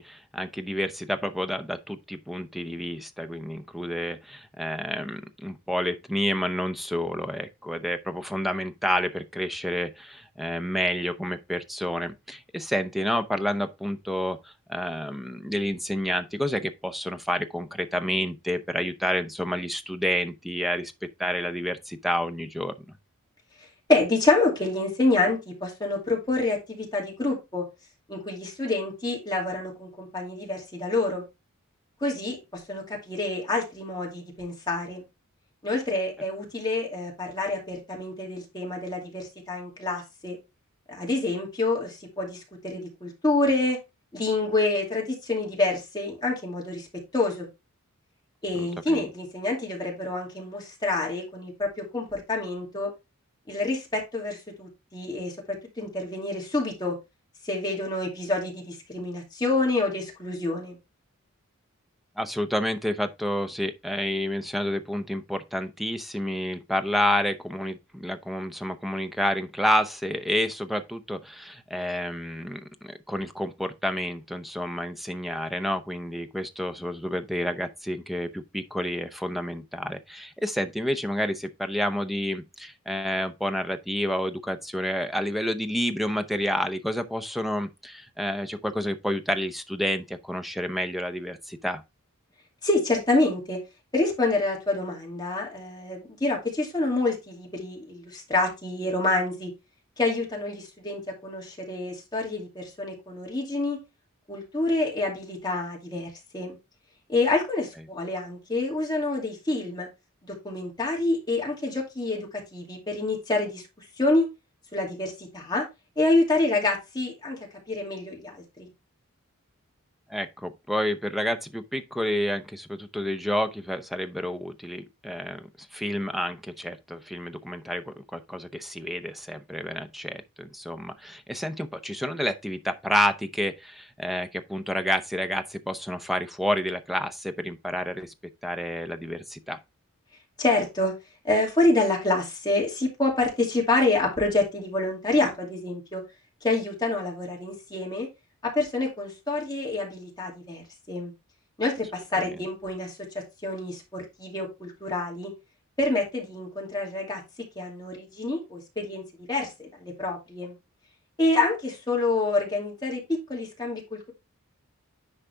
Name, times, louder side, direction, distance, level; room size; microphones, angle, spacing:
voice 1, 0.0-22.7 48.6-49.1 62.2-91.8 120.1-138.1 138.4-139.6 152.2-152.4, equal, ahead, 0.6 m, -29 dB
voice 2, 23.9-27.6 28.1-31.2 32.0-35.0 35.6-40.4 40.9-43.8 44.1-46.9 47.1-47.5 48.4-52.9 53.5-57.0 57.4-60.8 92.6-93.6 93.9-99.5 100.0-103.8 104.3-106.6 107.1-109.9 110.4-113.6 114.0-114.3 114.7-115.6 116.0-117.4 117.7-118.7 140.4-140.9 141.2-146.0 146.4-148.1 148.4-151.1 151.6-153.0 153.4-155.3 155.8-157.2 157.6-159.0 159.3-160.5 161.2-164.1, left 2 dB, 20° left, 2.4 m, -27 dB
10.0 x 4.0 x 3.4 m
head